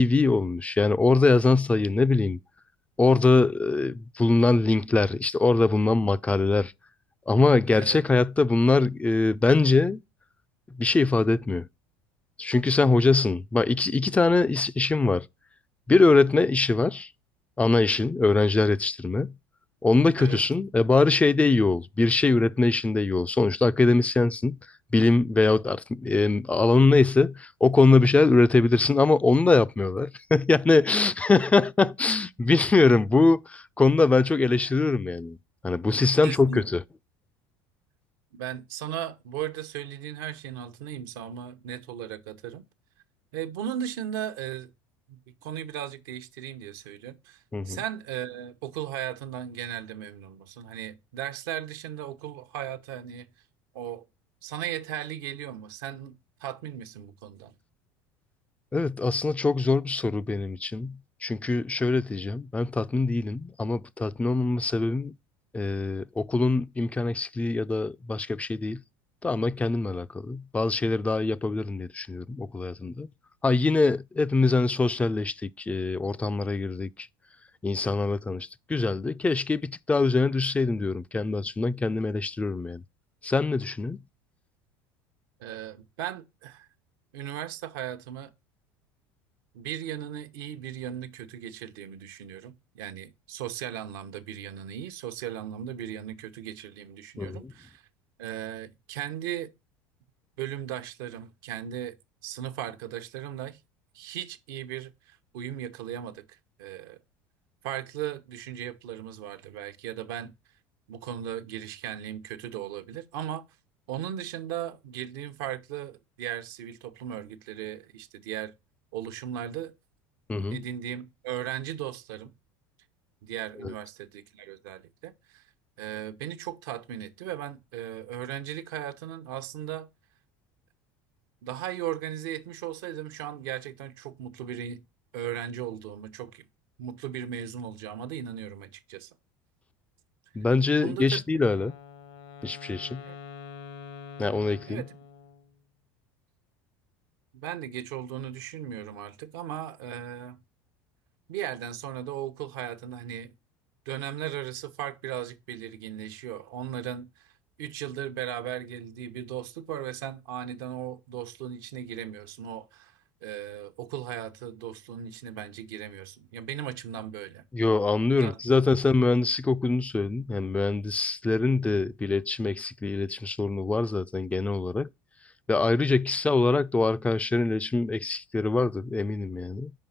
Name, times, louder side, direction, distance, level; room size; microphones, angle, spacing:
voice 1, 0.0-2.4 3.0-6.7 7.3-10.0 10.8-11.7 12.4-15.3 15.9-17.1 17.6-19.3 19.8-24.6 24.9-35.4 35.6-36.8 47.5-47.8 58.7-65.1 65.5-68.8 69.2-73.1 73.4-76.9 77.6-82.8 83.2-84.0 97.2-97.4 120.3-120.6 123.6-123.7 140.4-141.7 142.4-143.0 144.2-144.8 167.5-174.9 175.5-179.7, left 3 dB, 10° left, 0.3 m, -23 dB
voice 2, 36.2-36.6 38.3-42.6 43.3-44.7 45.1-53.3 53.7-54.0 54.4-57.5 85.4-86.7 87.1-88.3 89.5-97.8 98.2-99.5 100.4-102.0 102.2-103.6 103.9-107.0 107.6-110.3 110.9-113.5 113.9-118.5 118.9-119.7 120.5-122.3 123.2-125.4 125.8-129.9 131.4-134.8 135.1-136.5 136.8-139.1 140.8-141.2 143.0-143.2 144.7-145.0 147.3-150.4 151.3-153.3 153.9-157.3 157.6-162.9 163.2-167.4 168.1-168.6, right 11 dB, 80° right, 0.8 m, -37 dB
Wind instrument woodwind instrument, 141.4-145.6, left 7 dB, 70° left, 0.9 m, -45 dB
5.4 x 4.9 x 5.8 m
supercardioid pair, 105°, 11 cm